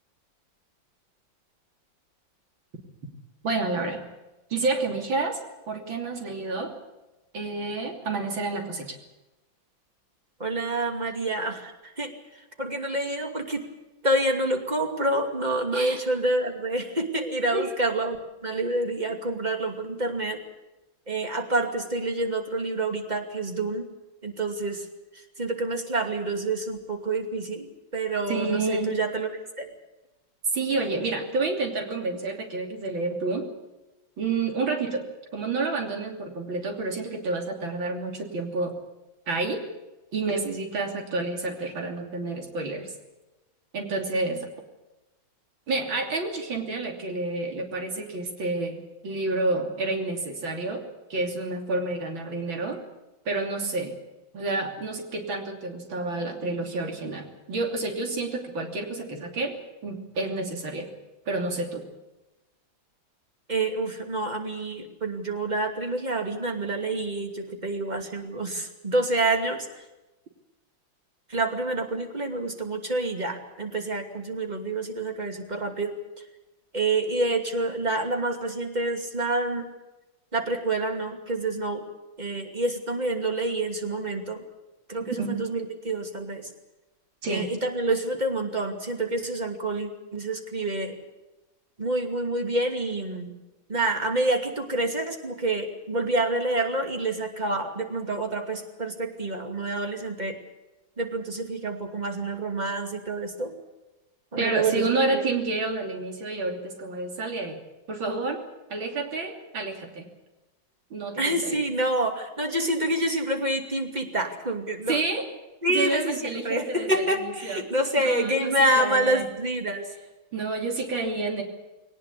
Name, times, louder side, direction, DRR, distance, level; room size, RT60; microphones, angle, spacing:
voice 1, 3.4-4.0 4.5-5.4 5.7-6.7 7.3-9.0 15.7-16.0 17.5-17.7 28.3-28.9 30.5-33.5 34.2-35.1 35.3-38.8 39.3-39.6 40.1-42.9 43.7-44.5 45.7-48.8 49.0-50.8 51.1-52.8 53.3-54.0 54.3-59.6 59.8-60.9 61.3-61.9 85.2-85.4 87.2-87.5 104.4-107.6 107.9-108.4 108.7-110.1 110.9-111.6 114.9-115.3 115.7-117.6 118.0-119.3 120.3-121.4, right 3 dB, 75° right, 3 dB, 3.8 m, -29 dB
voice 2, 10.4-11.7 12.0-12.1 12.6-13.6 14.0-18.2 18.4-20.4 21.1-23.9 24.2-24.8 25.4-27.7 27.9-29.7 63.5-69.7 71.3-75.9 76.7-79.7 80.3-81.8 82.2-84.4 84.9-86.5 87.3-90.9 91.8-93.3 93.7-100.4 101.0-103.5 104.3-104.9 105.1-105.2 111.2-115.0 115.6-119.9, right 2 dB, 20° right, 4 dB, 2.6 m, -27 dB
21.0 x 18.5 x 8.4 m, 1.0 s
omnidirectional pair, 2.1 m